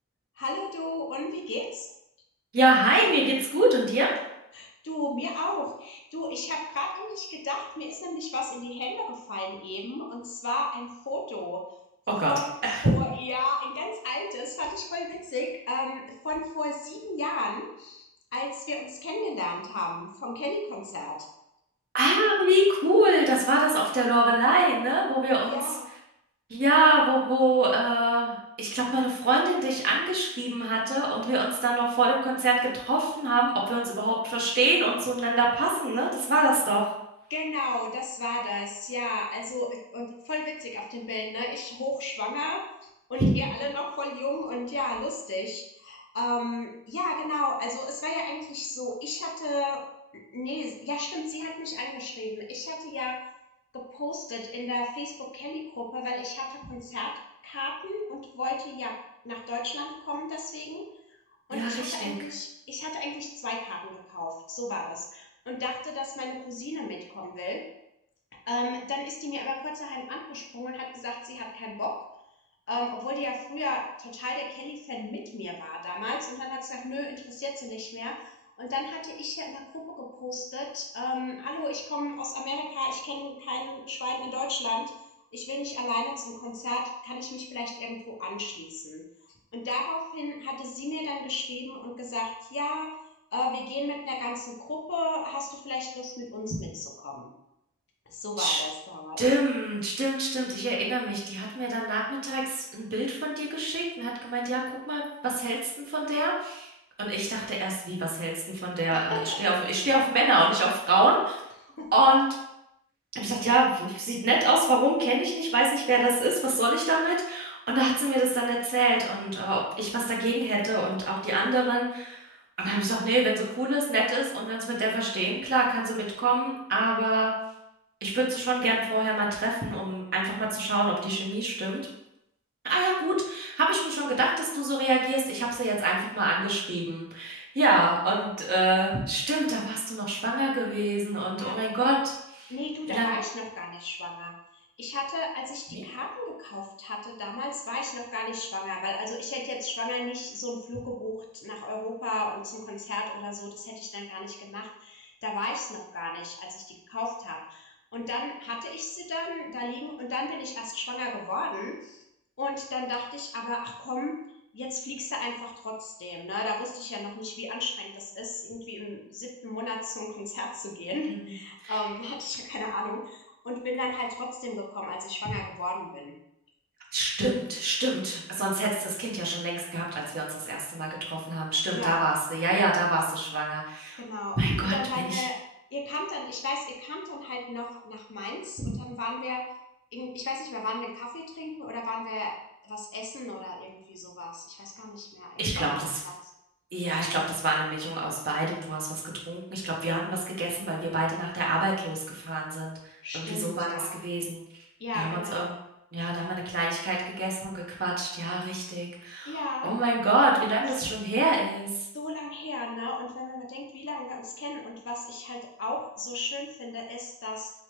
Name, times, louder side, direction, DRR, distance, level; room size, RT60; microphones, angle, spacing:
voice 1, 0.4-1.9 4.5-11.6 12.2-21.3 25.4-25.9 37.3-49.8 50.3-53.2 53.7-57.1 57.4-59.0 59.2-60.9 61.5-67.6 68.5-72.0 72.7-84.9 85.3-89.0 89.5-92.9 93.3-97.3 98.1-99.2 108.9-109.7 111.8-111.9 141.3-141.6 142.5-144.3 144.8-162.0 162.4-164.2 164.5-176.1 181.7-182.0 184.0-185.4 185.7-189.5 189.9-192.4 192.6-196.1 203.0-204.0 204.8-205.5 209.3-209.8 210.6-210.9 211.9-217.5, left 2 dB, 65° left, 2 dB, 0.6 m, -34 dB
voice 2, 2.5-4.1 12.1-12.3 12.6-12.8 21.9-25.6 26.5-36.9 61.5-62.1 98.4-98.6 99.2-106.7 107.0-111.4 111.9-112.3 113.1-122.2 122.6-127.3 128.0-131.8 132.6-142.5 142.9-143.1 145.7-145.8 171.1-171.2 171.6-171.8 176.9-184.0 184.4-185.2 188.6-188.7 195.4-196.0 196.7-202.8 203.1-204.4 204.9-205.5 205.9-209.4 209.6-211.7, right 2 dB, 50° right, -2 dB, 0.7 m, -26 dB
3.2 x 3.1 x 3.0 m, 0.82 s
head